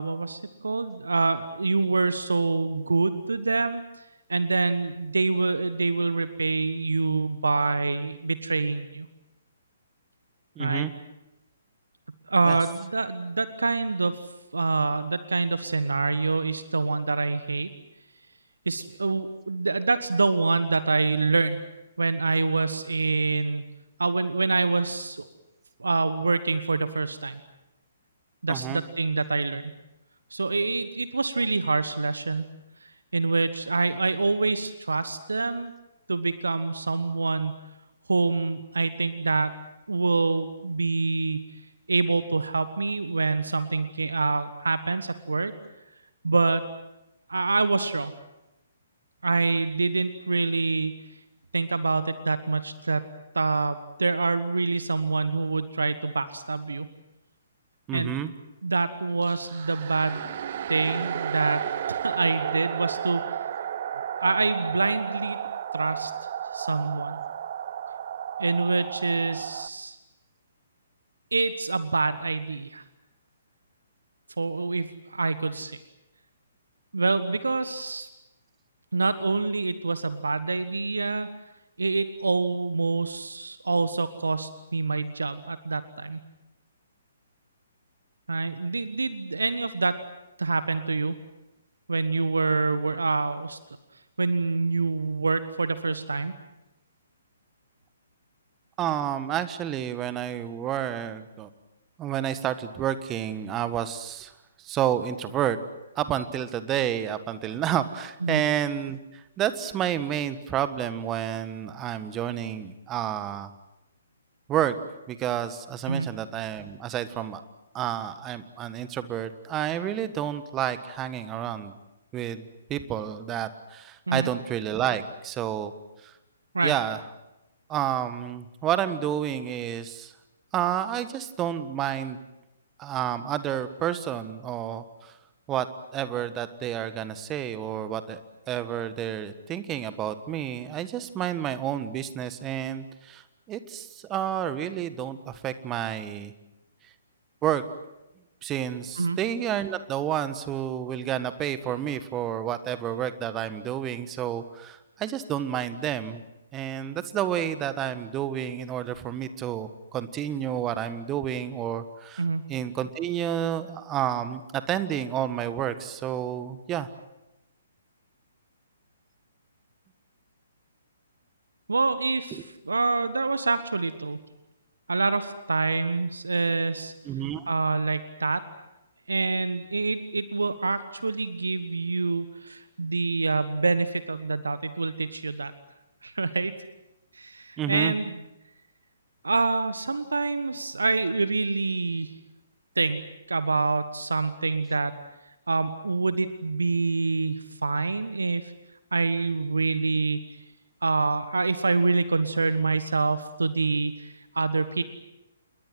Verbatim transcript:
what was it called? Uh, you were so good to them, and then they will they will repay you by betraying you, right? Mm-hmm. Uh, Yes. that that kind of uh, that kind of scenario is the one that I hate. Is uh, th- that's the one that I learned when I was in uh, when when I was uh, working for the first time. That's the Uh-huh. thing that I learned. So it, it was really harsh lesson in which I, I always trust them to become someone whom I think that will be able to help me when something ca- uh, happens at work. But I, I was wrong. I didn't really think about it that much that uh, there are really someone who would try to backstab you, and Mm-hmm. that was the bad thing that I did was to I I blindly trust someone, in which is it's a bad idea for if I could say. Well, because not only it was a bad idea, it almost also cost me my job at that time. Right? Did, did any of that happen to you when you were, were uh, st- when you worked for the first time? Um, actually, when I work, when I started working, I was so introvert up until today, up until now, Mhm. and that's my main problem when I'm joining uh work because, as I mentioned, that Mhm. I'm aside from uh I'm an introvert. I really don't like hanging around with people that I don't Mhm. really like. So Right. yeah, um, what I'm doing is uh, I just don't mind um, other person or whatever that they are gonna say or whatever they're thinking about me. I just mind my own business, and it's uh, really don't affect my work since Mhm. they are not the ones who will gonna pay for me for whatever work that I'm doing. So I just don't mind them. And that's the way that I'm doing in order for me to continue what I'm doing or Mhm. in continue um, attending all my works. So yeah. Well, if uh, that was actually true, a lot of times is Mm-hmm. uh, like that, and it it will actually give you the uh, benefit of the doubt. It will teach you that, right? And Mm-hmm. uh, sometimes I really think about something that um, would it be fine if I really uh uh, if I really concern myself to the other people,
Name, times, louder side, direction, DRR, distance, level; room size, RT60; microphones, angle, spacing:
voice 1, 0.0-3.8 4.3-9.1 10.6-10.9 12.3-14.2 14.5-17.7 18.7-21.6 22.0-23.6 24.0-25.3 25.8-27.4 28.4-29.7 30.3-32.4 32.8-35.7 36.1-37.5 38.1-39.6 39.9-41.4 41.9-45.5 46.2-46.6 47.3-48.1 49.2-50.9 51.5-53.1 53.3-56.9 57.9-58.1 58.6-60.2 60.7-63.2 64.2-65.4 65.7-66.1 66.5-67.2 68.4-70.0 71.3-72.8 74.4-75.8 76.9-78.1 78.9-81.3 81.8-86.2 88.3-90.0 90.4-91.2 91.9-93.6 94.2-96.3 108.2-108.4 115.9-116.1 124.1-124.3 126.5-126.7 149.0-149.2 162.2-162.4 171.7-174.2 174.9-176.9 177.5-178.4 179.1-185.5 186.0-186.5 187.1-188.2 189.2-192.1 192.8-194.9 195.5-198.4 198.9-200.4 200.8-204.8, right 3 dB, 70° right, 13 dB, 1.3 m, -26 dB
voice 2, 10.6-10.9 12.4-12.6 28.5-28.8 57.9-58.3 98.8-101.5 102.0-104.3 104.6-105.6 105.9-113.5 114.5-114.7 115.1-117.4 117.7-121.7 122.1-125.7 126.0-126.1 126.6-127.0 127.7-130.1 130.5-132.2 132.8-135.1 135.5-138.2 138.5-143.2 143.5-146.3 147.4-147.6 148.4-156.2 156.5-162.2 162.5-166.9 177.0-177.4 187.6-187.9, right 10 dB, 20° right, 12 dB, 1.5 m, -30 dB
sound 1, 59.2-69.7, right 10 dB, 45° right, 0.8 m, -33 dB
28.5 x 21.5 x 7.8 m, 0.94 s
figure-of-eight pair, 130°, 0 cm